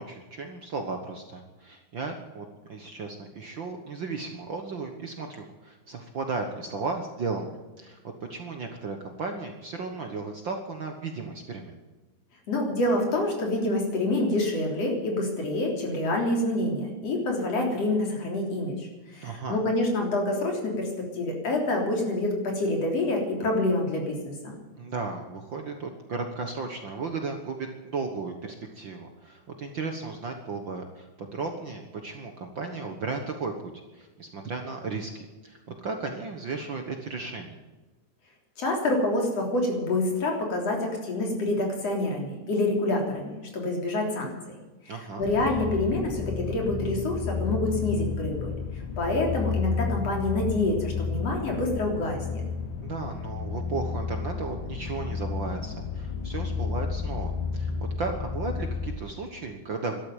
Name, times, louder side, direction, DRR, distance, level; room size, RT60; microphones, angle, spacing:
voice 1, 0.0-11.7 19.2-19.6 24.8-37.6 44.9-45.3 52.8-57.7 58.0-60.0, right 4 dB, 50° right, 4 dB, 1.7 m, -35 dB
voice 2, 12.5-20.9 21.1-24.5 38.6-44.3 44.8-52.4, left 2 dB, 55° left, 1 dB, 4.5 m, -27 dB
sound 1, 45.2-59.0, left 5 dB, 80° left, 2.9 m, -32 dB
13.0 x 12.0 x 9.1 m, 1.2 s
omnidirectional pair, 3.4 m